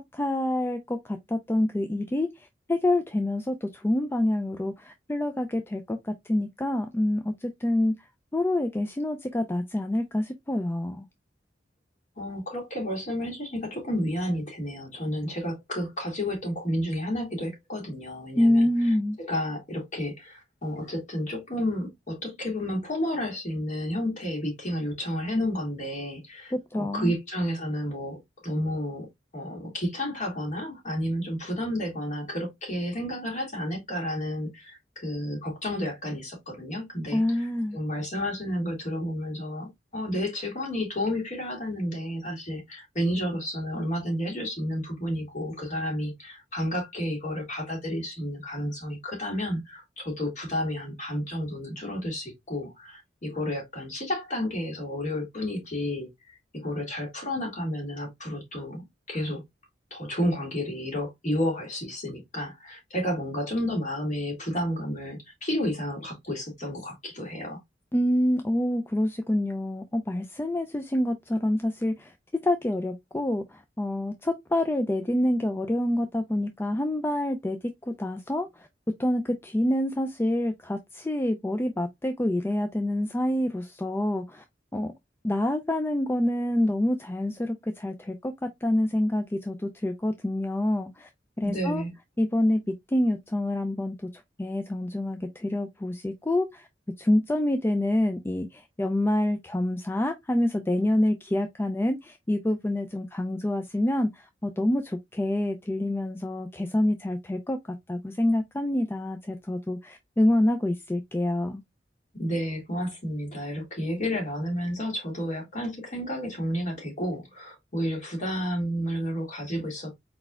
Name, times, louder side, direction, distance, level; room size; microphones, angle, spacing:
voice 1, 0.0-8.0 8.3-11.0 18.4-19.2 26.5-27.1 37.1-37.8 67.9-72.1 72.4-77.6 77.9-78.7 79.0-84.4 84.7-84.9 85.2-91.1 91.4-91.8 92.2-96.7 97.0-111.6, left 1 dB, 15° left, 0.3 m, -27 dB
voice 2, 12.2-18.7 19.2-29.1 29.3-37.5 37.7-59.4 59.9-67.6 91.4-91.9 112.1-119.9, equal, 45° left, 2.1 m, -31 dB
4.4 x 4.1 x 2.3 m
head